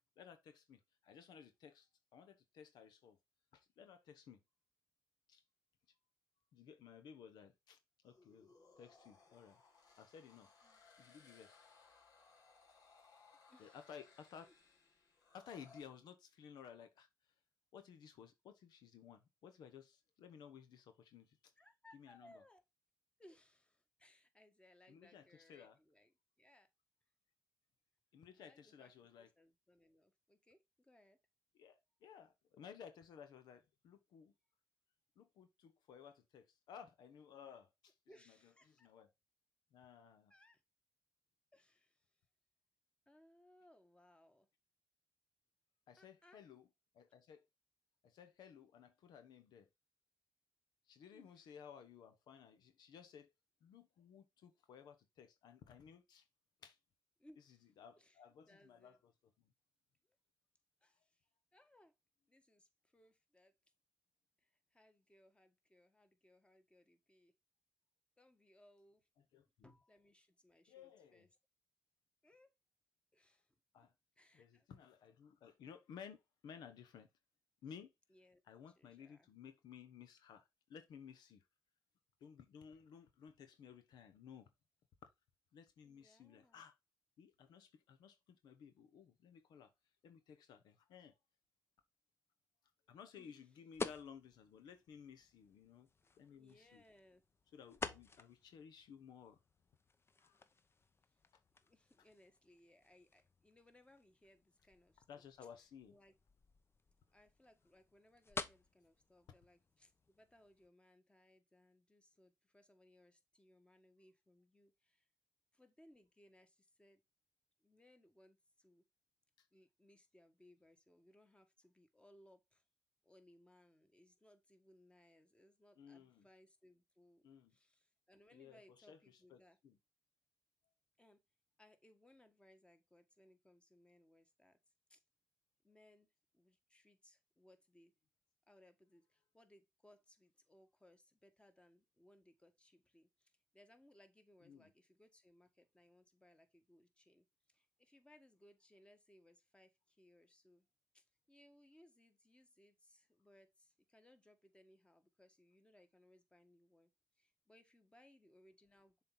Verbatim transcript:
Let her text me. I just wanted to text. I wanted to test her resolve. Let her text me. You get my baby was like, okay, text you. All right. I've said enough. You do the rest. Then after after after a day, I was not feeling alright. Like, what if this was? What if she's the one? What if I just let me not waste this opportunity? Give me a number. I said, I like Immediately that. I texted her. Like, yeah. Immediately I, I texted her. She was like, has done enough. Okay, go ahead. Yeah, yeah. Immediately I texted her. She was like, look who, look who took forever to text. Ah, I knew. Ah, uh, this is my girl. This is my wife. Nah. Oh wow. I said uh-uh. hello. I, I said, I said hello, and I put her name there. She didn't even say how are you. I'm fine. She, she just said, look who took forever to text, and I knew this is it. I, I got into my it. last bus stop. Ah, this is proof that hard girl, hard girl, hard girl, hard girl. They be. Don't be all. Let me shoot my shot yeah. first. Mm? I, there's a thing I, I do. Uh, you know, men, men are different. Me, yes, I want sure, my lady sure. to make me miss her. Let me miss you. Don't be, don't don't don't text me every time. No, let me miss yeah. you. Like ah, I've not speak. I've not spoken to my babe. Oh, let me call her. Let me text her. Then, eh. I'm not saying you should give me that long distance, but let me miss you. You know, let me miss yes. you, so that we, I will cherish you more. Honestly, yeah, I, I, you know, whenever we hear this kind of stuff, that's just how I see it. Like, I feel like, like whenever girls hear this kind of stuff, they're like, you better hold your man tight and do so before somebody else steal your man away from you. But then again, as she said, men want to miss their baby, so we don't have to be all up on a man. It's not even nice. It's not mm. advisable. Mm. And whenever yeah, I tell people that, um, I a one advice I got when it comes to men was that men would treat what they, how would I put it, what they got with all costs better than one they got cheaply. There's something like giving words mm. like if you go to a market now you want to buy like a gold chain. If you buy this gold chain, let's say it was five K or so, you use it, use it, but you cannot drop it anyhow because you, you know that you can always buy a new one. But if you buy the original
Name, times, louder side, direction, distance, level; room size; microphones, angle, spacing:
voice 1, 0.2-3.2 3.5-4.4 5.3-5.4 6.5-7.8 8.0-8.5 8.8-9.6 10.0-10.5 11.0-11.5 13.6-14.5 15.3-17.1 17.7-21.5 21.9-22.4 24.9-25.8 28.1-29.3 31.5-34.3 35.2-37.9 38.3-38.4 38.7-39.1 39.7-40.3 45.9-46.7 46.9-47.4 48.0-49.7 50.9-53.3 53.6-56.3 56.6-56.8 57.8-59.1 69.3-69.7 70.7-71.3 73.7-73.9 74.3-77.1 77.6-77.9 78.5-81.5 82.2-84.5 85.5-86.7 87.2-89.7 90.0-91.1 92.9-95.9 96.1-96.8 97.5-99.4 100.2-100.4 105.1-105.9 119.4-119.5 125.8-126.3 127.2-127.5 128.3-129.8 144.4-144.7, left 7 dB, 85° left, 0.9 m, -57 dB
sound 1, 8.0-15.8, left 4 dB, 65° left, 2.7 m, -66 dB
voice 2, 13.5-13.9 14.4-14.5 21.6-22.6 23.2-26.7 28.3-28.9 29.2-31.2 38.1-38.9 40.3-40.6 41.5-42.2 43.0-44.5 46.0-46.5 51.1-51.5 57.2-59.0 60.0-60.2 60.8-61.3 61.5-61.9 62.3-63.5 64.4-67.3 68.2-69.1 69.6-71.3 72.2-72.5 73.1-74.7 78.1-78.4 78.8-79.3 85.8-86.7 93.1-93.5 96.0-97.2 101.1-101.2 101.6-105.3 105.8-106.1 107.1-115.1 115.5-117.0 117.6-118.8 119.5-122.6 123.0-129.6 131.0-131.2 131.6-134.6 134.9-135.0 135.6-136.1 136.3-137.9 138.5-150.7 150.9-156.9 157.1-159.0, left 1 dB, 15° left, 1.5 m, -68 dB
sound 2, 93.7-110.7, left 3 dB, 35° left, 0.8 m, -52 dB
6.8 x 4.2 x 3.8 m
cardioid pair, 65°, 7 cm